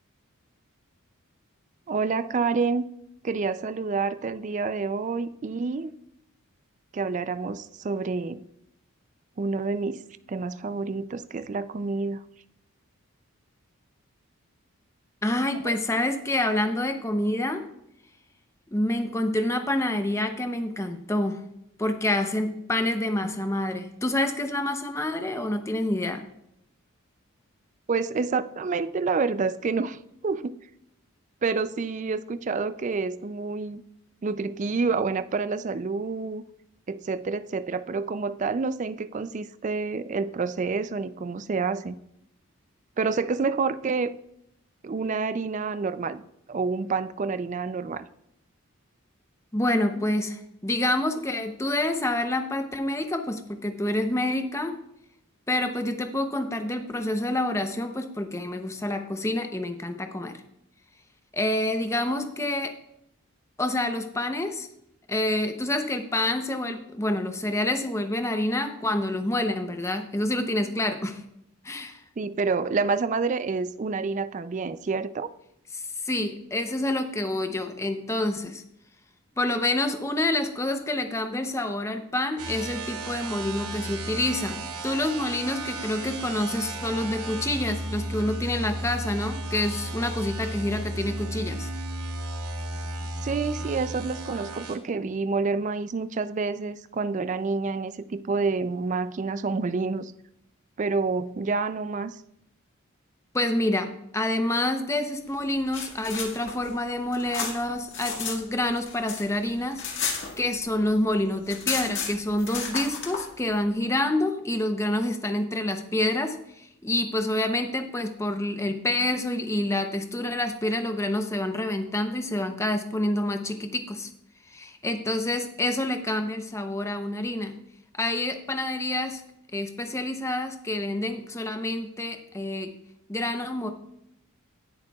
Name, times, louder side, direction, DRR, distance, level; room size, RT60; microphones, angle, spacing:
voice 1, 1.9-2.8 3.2-5.9 6.9-8.4 9.4-10.0 10.3-12.2 15.6-15.7 27.9-30.5 31.4-33.8 34.2-36.4 36.9-42.0 43.0-44.2 44.8-46.2 46.5-48.1 72.2-75.3 93.2-100.1 100.8-102.2, right 4 dB, 35° right, 14 dB, 0.3 m, -28 dB
voice 2, 15.2-17.6 18.7-21.4 21.8-26.2 49.5-54.7 55.5-60.4 61.3-62.7 63.6-64.7 65.1-71.2 71.6-72.0 75.7-78.6 79.4-91.7 103.3-124.1 124.5-127.5 127.9-129.2 129.5-132.7 133.1-133.7, left 1 dB, 15° left, 6 dB, 0.6 m, -27 dB
sound 1, 82.4-94.8, right 2 dB, 85° right, 1.3 m, -34 dB
sound 2, 105.5-108.4 108.7-110.8 111.1-111.2 111.4-113.2, left 6 dB, 55° left, 1.8 m, -33 dB
17.5 x 6.6 x 2.3 m, 0.79 s
head